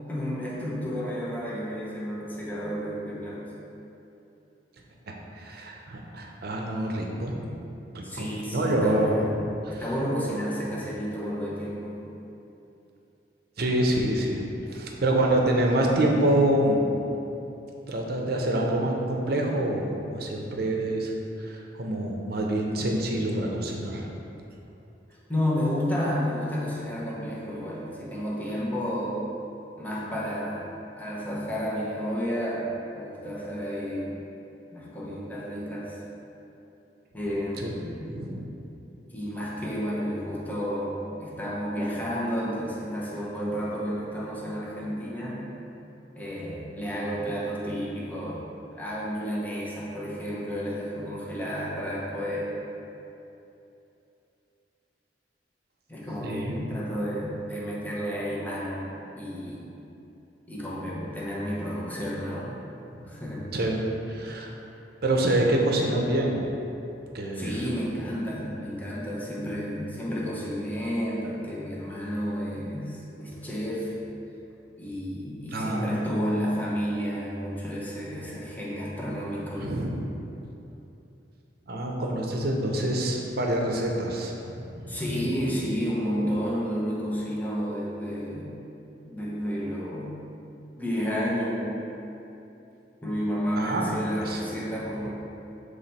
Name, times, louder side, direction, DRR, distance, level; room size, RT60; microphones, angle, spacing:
voice 1, 0.1-3.4 8.0-9.4 9.8-12.0 25.3-29.2 29.8-30.7 31.0-34.2 34.7-36.0 37.1-38.1 39.1-45.5 46.1-52.5 55.9-59.7 60.5-62.6 63.1-63.5 67.3-74.0 74.8-79.7 84.9-88.6 89.0-90.3 90.8-91.7 93.0-95.1, equal, 10° left, -6 dB, 1.0 m, -31 dB
voice 2, 5.1-7.6 7.9-9.2 9.7-9.8 13.6-16.8 17.9-21.1 21.4-24.1 37.6-37.7 38.0-38.4 56.2-56.6 62.9-63.1 63.5-64.5 65.0-66.4 67.1-67.6 75.5-76.1 79.6-79.9 81.7-85.4 93.6-93.8 94.2-94.4, right 1 dB, 60° right, 0 dB, 0.8 m, -26 dB
7.1 x 3.4 x 4.2 m, 2.9 s
head